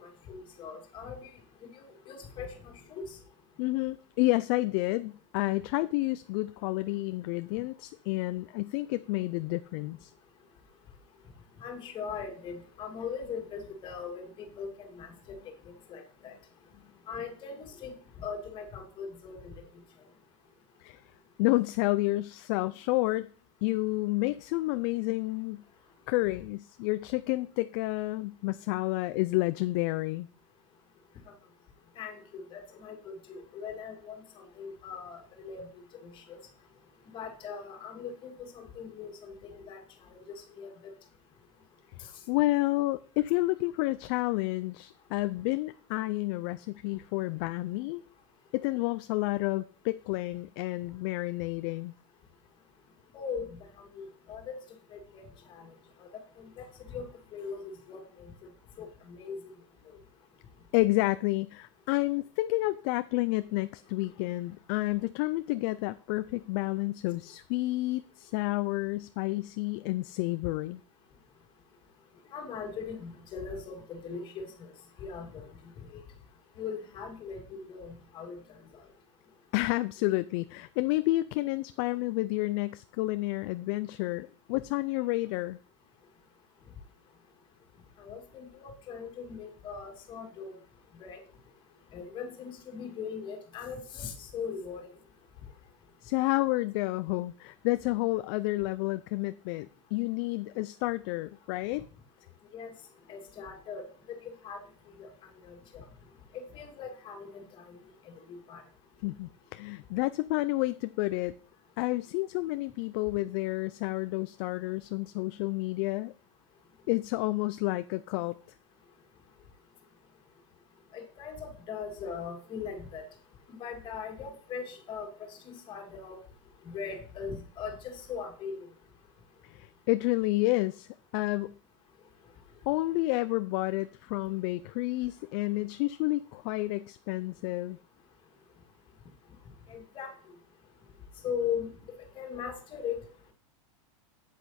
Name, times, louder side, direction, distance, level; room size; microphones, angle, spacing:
voice 1, 0.0-1.3 1.7-2.5 2.9-3.2 11.6-15.4 15.9-16.3 17.1-19.6 32.0-35.7 36.0-36.4 37.1-39.8 40.6-40.9 53.1-53.5 53.9-54.5 54.9-55.7 56.4-56.7 56.9-57.6 57.9-58.0 58.8-59.4 72.3-74.5 75.0-75.5 75.9-76.0 76.6-78.3 88.0-90.5 91.0-91.2 91.9-94.8 102.5-102.7 103.1-103.8 104.2-104.6 105.0-105.1 105.4-105.9 106.5-107.8 108.5-108.6 120.9-123.0 123.5-125.4 125.7-126.2 126.6-128.6 139.7-140.2 141.2-141.7 142.2-143.0, left 6 dB, 30° left, 2.2 m, -40 dB
voice 2, 3.6-10.1 20.8-21.0 21.4-23.3 23.6-25.6 26.1-30.3 42.0-48.0 48.5-51.9 60.7-70.8 79.5-85.6 96.0-101.9 109.0-111.3 111.8-116.1 116.9-118.4 129.4-131.5 132.7-137.8, left 20 dB, 45° left, 0.4 m, -30 dB
8.2 x 8.0 x 4.2 m
supercardioid pair, 145°, 17 cm